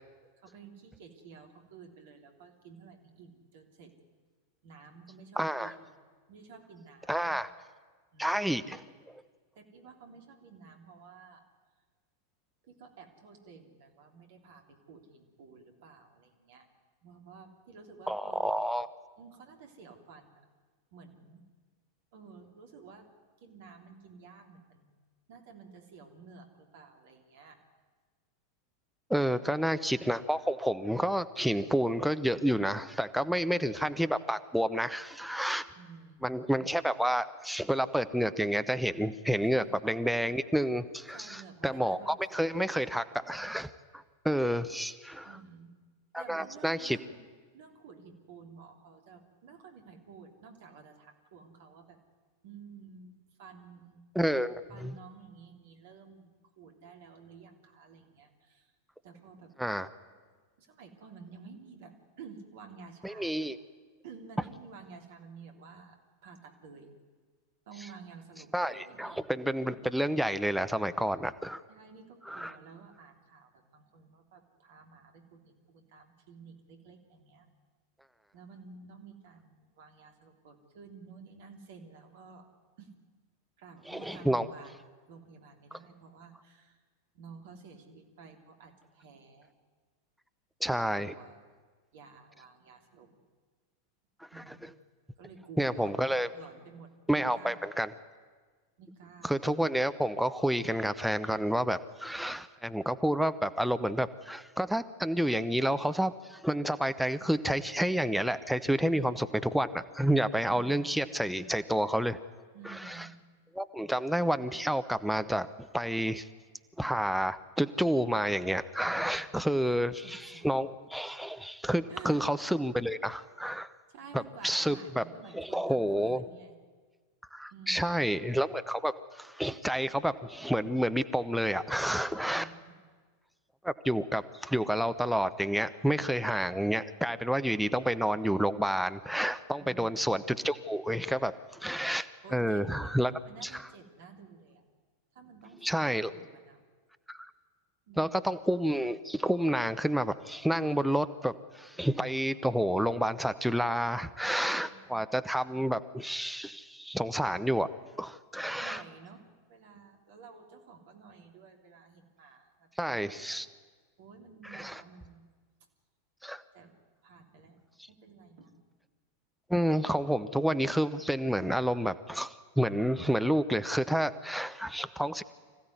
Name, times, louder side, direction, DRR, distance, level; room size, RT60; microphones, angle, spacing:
voice 1, 0.4-3.9 4.6-5.9 6.3-7.3 8.1-8.4 9.5-11.4 12.6-16.7 17.0-18.5 19.2-20.4 20.9-21.4 22.1-23.1 23.4-24.9 25.3-27.6 29.3-29.7 35.6-36.2 39.5-39.7 41.1-42.5 45.2-45.7 46.2-47.2 47.5-52.0 52.4-54.0 54.7-58.7 59.0-59.5 60.6-63.5 64.0-66.0 66.2-66.9 67.7-69.2 71.7-77.5 78.3-82.5 82.8-82.9 83.6-84.8 85.1-86.8 87.1-89.5 90.6-91.5 91.9-93.2 94.3-94.7 95.2-96.9 97.2-97.7 98.8-99.3 108.8-109.2 110.4-110.9 112.5-113.2 118.9-119.2 119.6-120.5 121.9-122.3 123.9-126.5 127.5-128.0 132.1-132.7 139.6-140.2 142.2-144.6 145.1-146.6 147.9-148.2 154.7-155.1 158.6-163.4 164.0-165.3 166.5-166.7 167.0-167.6 167.9-168.5, right 5 dB, 55° right, 4 dB, 3.2 m, -52 dB
voice 2, 5.4-5.7 7.1-7.5 8.2-8.8 9.1-9.2 18.1-18.9 29.1-35.7 36.2-45.3 46.1-47.0 54.2-54.9 59.6-59.9 63.0-63.6 68.5-71.6 72.3-72.5 83.9-84.5 90.6-91.1 95.6-96.3 97.1-97.9 99.2-112.2 112.7-113.0 113.6-115.5 115.7-116.3 116.8-123.7 124.1-125.0 125.3-126.2 127.3-132.5 133.6-143.1 143.4-143.6 145.6-146.1 147.1-147.3 148.0-157.7 158.0-158.8 162.8-163.5 164.5-164.8 166.2-166.4 169.5-175.2, equal, ahead, 11 dB, 0.8 m, -30 dB
25.0 x 15.5 x 9.5 m, 1.5 s
figure-of-eight pair, 90°, 0 cm